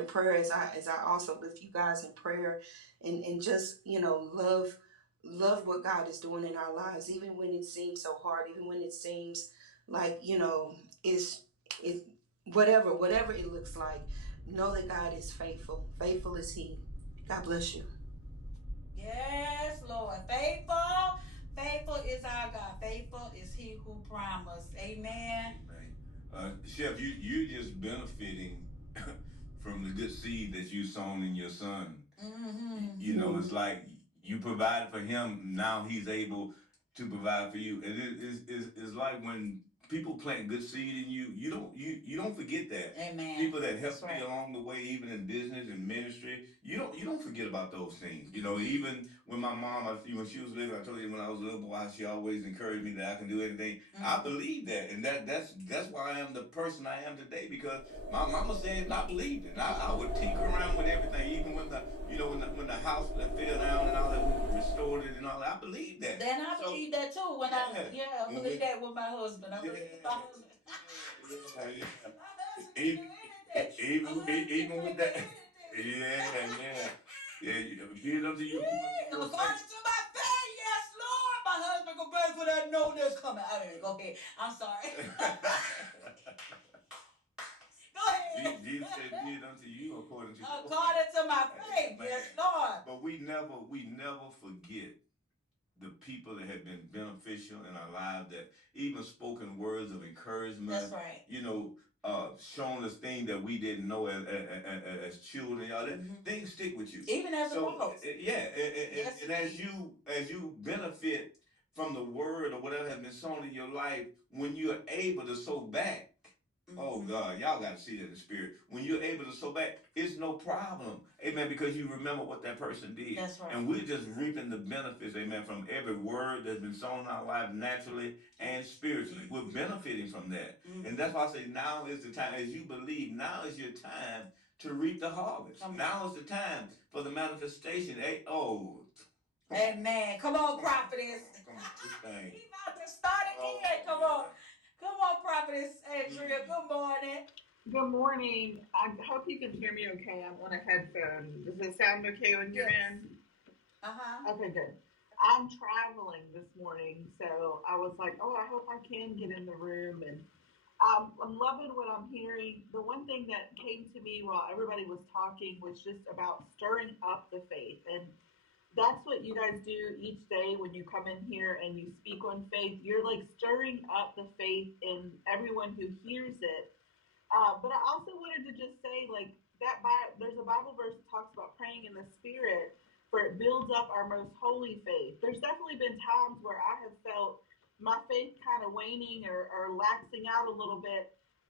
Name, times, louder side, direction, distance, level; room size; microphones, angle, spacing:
voice 1, 0.0-4.8 5.2-11.4 11.7-12.0 12.5-16.8 17.3-17.9 33.0-33.6, right 4 dB, 85° right, 0.6 m, -33 dB
Boat Water vehicle, 13.1-30.5, equal, 30° right, 1.1 m, -45 dB
voice 2, 18.9-25.9 26.3-28.6 28.9-29.1 29.6-33.9 34.2-36.6 36.9-39.6 39.9-86.6 86.9-87.1 87.4-94.9 95.8-101.7 102.0-111.2 111.7-114.0 114.3-116.0 116.7-134.3 134.6-139.0 139.5-147.2 152.5-152.7 153.8-154.3, left 1 dB, 5° right, 1.4 m, -37 dB
sound 1, 57.8-65.4, left 1 dB, 50° right, 0.8 m, -34 dB
voice 3, 147.7-153.0 154.2-154.7 155.2-160.2 160.8-168.1 168.7-176.6 177.3-179.3 179.6-182.7 183.1-187.3 187.8-191.0, left 6 dB, 60° left, 0.5 m, -34 dB
4.0 x 2.1 x 3.0 m
head